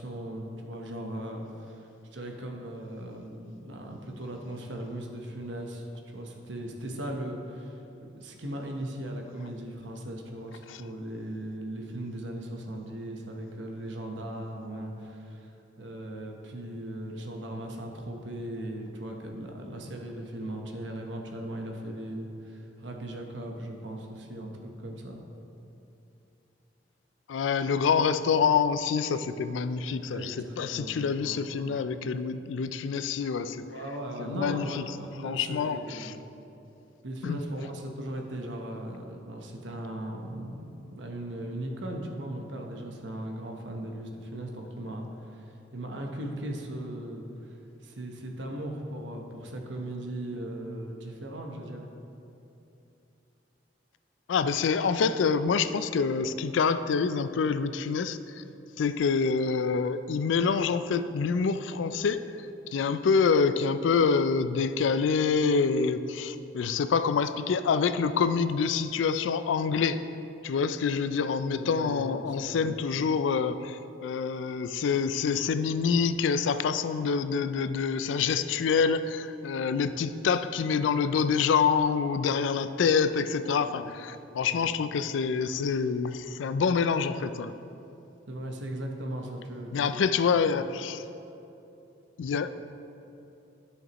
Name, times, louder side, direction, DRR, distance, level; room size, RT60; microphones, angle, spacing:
voice 1, 0.0-15.5 15.8-25.2 30.1-31.8 33.7-34.8 35.1-36.3 37.0-45.4 45.7-47.6 47.8-51.9 71.5-72.7 83.6-83.9 84.5-84.7 88.3-90.0, right 1 dB, 80° right, 2 dB, 1.0 m, -38 dB
voice 2, 27.3-33.6 34.2-34.8 35.2-36.1 37.2-37.4 54.3-58.4 58.8-62.5 62.7-70.0 70.4-87.5 89.7-91.0 92.2-92.5, left 5 dB, 90° left, 12 dB, 0.4 m, -26 dB
12.0 x 6.5 x 3.0 m, 2.8 s
head